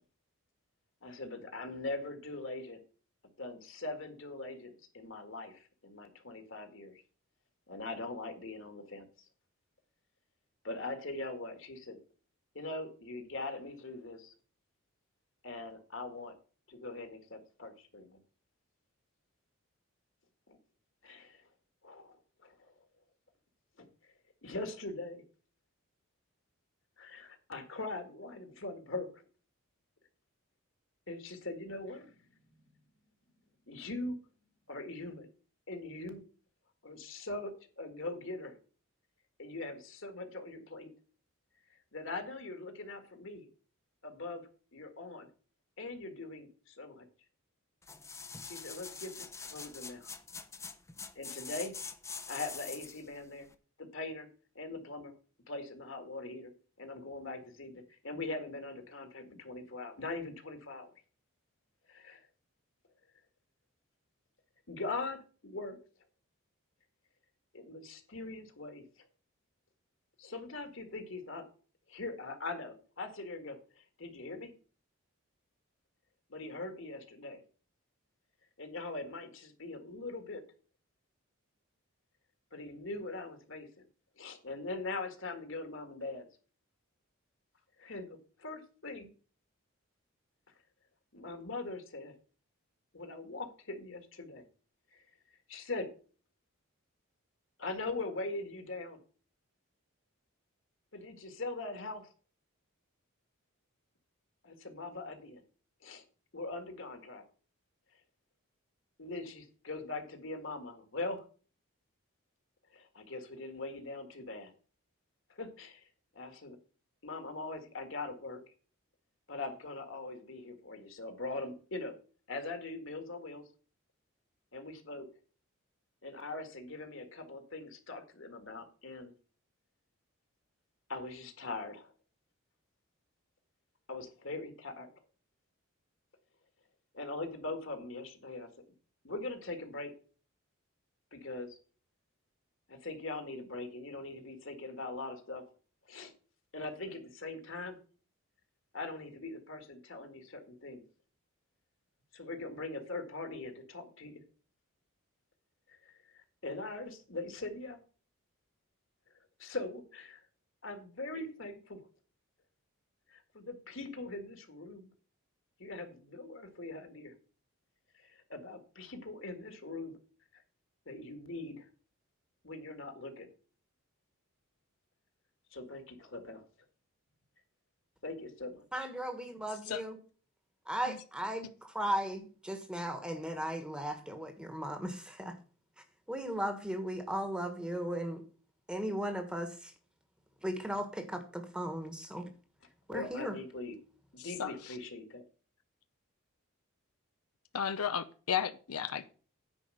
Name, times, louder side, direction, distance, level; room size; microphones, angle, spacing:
voice 1, 1.0-2.8 3.4-7.0 7.7-9.1 10.6-12.0 12.5-14.3 15.4-16.4 16.7-18.2 20.5-20.6 21.0-21.5 21.8-22.2 22.4-22.7 23.8-24.1 24.4-25.2 27.0-29.1 31.1-32.2 33.7-34.2 34.7-35.3 35.7-36.2 36.8-38.6 39.4-40.9 41.9-43.5 44.0-45.3 45.8-47.1 48.4-50.1 51.2-51.7 52.3-53.5 53.8-54.3 54.6-55.1 55.5-56.5 56.8-60.9 61.9-62.2 64.7-65.8 67.5-68.9 70.2-71.5 71.9-74.5 76.3-77.4 78.6-80.4 82.5-83.9 84.2-86.3 87.8-89.1 91.1-92.1 92.9-94.4 94.9-95.0 95.5-95.9 97.6-99.0 100.9-102.1 104.4-105.4 105.8-106.0 106.3-107.2 109.0-111.3 112.7-114.5 115.4-115.9 116.2-116.6 117.0-118.4 119.3-122.0 122.3-123.5 124.5-125.1 126.0-129.1 130.9-131.9 133.9-134.9 136.9-138.5 139.0-139.9 141.1-141.6 142.7-145.4 145.9-146.1 146.5-147.8 148.7-150.8 152.1-154.2 155.7-157.8 159.4-160.3 160.6-161.8 163.1-164.9 165.6-167.1 167.9-170.0 170.3-170.4 170.9-171.7 172.4-173.3 175.5-176.4 178.0-178.9 192.9-193.8 194.1-195.2, left 2 dB, 60° left, 1.9 m, -41 dB
sound 1, 47.8-53.1 53.5-53.6, left 5 dB, 15° left, 0.6 m, -44 dB
voice 2, 178.7-180.0 180.7-185.3 186.1-188.2 188.7-189.7 190.4-192.3 192.9-193.3, right 1 dB, 5° right, 1.3 m, -36 dB
voice 3, 194.2-194.8 197.5-199.1, left 8 dB, 90° left, 0.7 m, -34 dB
9.9 x 4.8 x 7.7 m
head